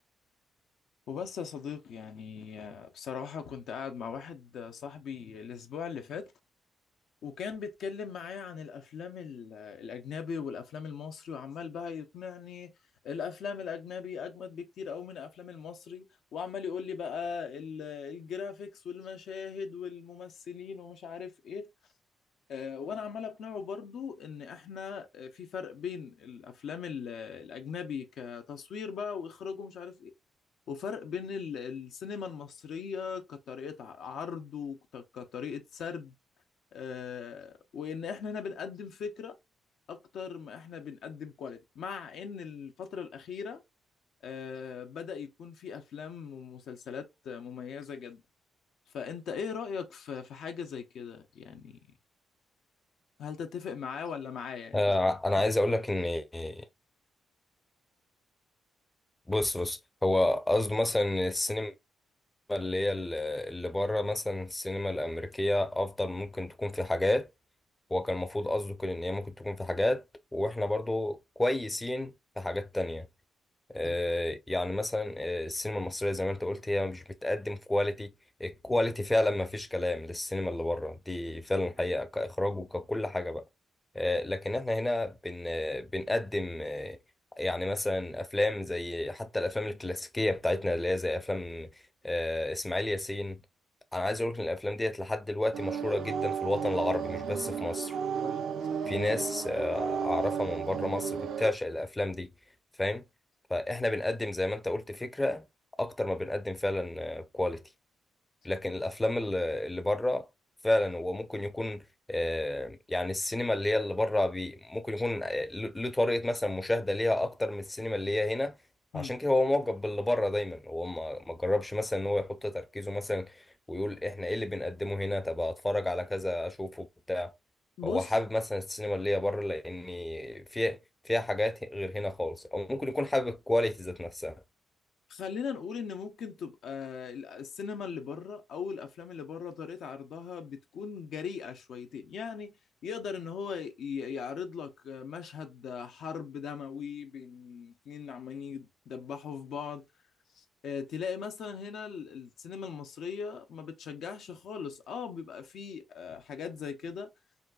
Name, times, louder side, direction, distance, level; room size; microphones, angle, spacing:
voice 1, 1.1-6.3 7.2-12.7 13.0-16.1 16.3-21.7 22.5-30.1 30.7-36.1 36.7-39.4 39.9-43.6 44.2-48.2 48.9-51.8 53.2-54.8 73.8-73.9 98.2-98.4 98.7-98.8 118.9-119.1 127.8-128.1 135.1-142.5 142.8-149.8 150.4-157.1, left 6 dB, 75° left, 0.4 m, -39 dB
voice 2, 54.7-56.6 59.3-61.7 62.5-67.3 67.9-70.0 70.3-73.1 73.7-78.1 78.4-83.4 83.9-87.0 87.4-91.7 92.0-93.4 93.9-97.9 98.9-102.3 102.8-103.0 103.5-105.4 105.8-107.6 108.4-110.3 110.6-111.8 112.1-118.6 118.9-127.3 127.8-130.8 131.0-134.4, left 1 dB, 15° left, 0.4 m, -30 dB
sound 1, 95.5-101.5, right 7 dB, 75° right, 0.3 m, -33 dB
3.8 x 2.2 x 2.2 m
cardioid pair, 70°, 0 cm